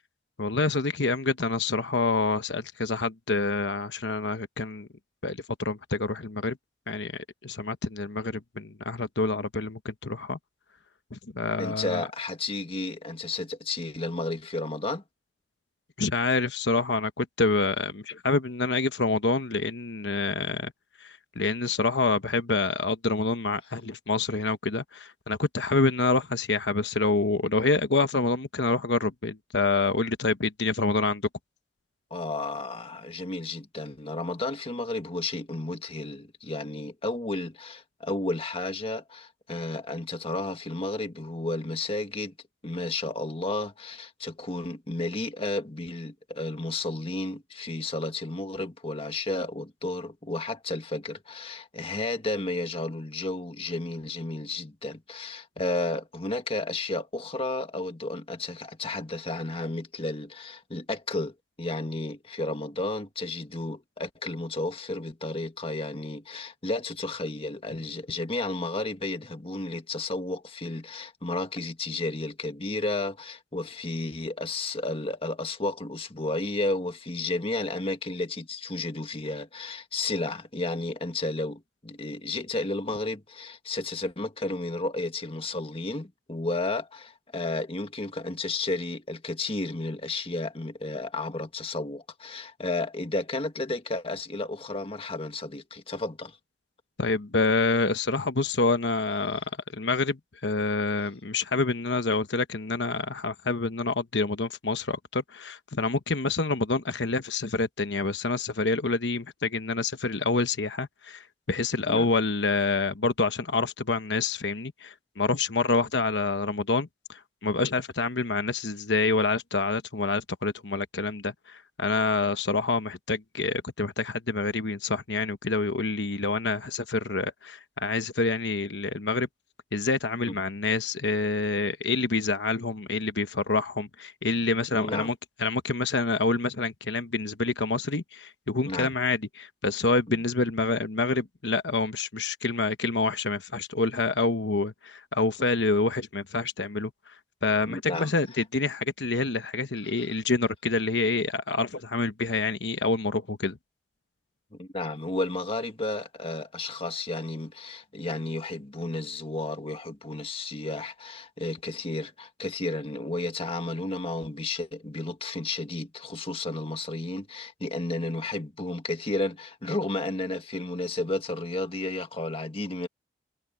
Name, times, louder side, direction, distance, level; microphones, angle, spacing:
voice 1, 0.4-4.9 5.2-6.6 6.9-10.4 11.1-12.0 16.0-20.7 21.0-31.2 97.0-99.4 99.7-129.3 129.7-146.9 147.4-153.6, left 3 dB, 85° left, 1.1 m, -27 dB
voice 2, 11.6-15.0 32.1-42.3 42.6-96.4 111.9-112.1 130.3-130.4 134.7-135.1 138.7-138.9 147.7-148.1 150.0-150.1 154.6-172.9, left 2 dB, 35° left, 1.6 m, -32 dB
head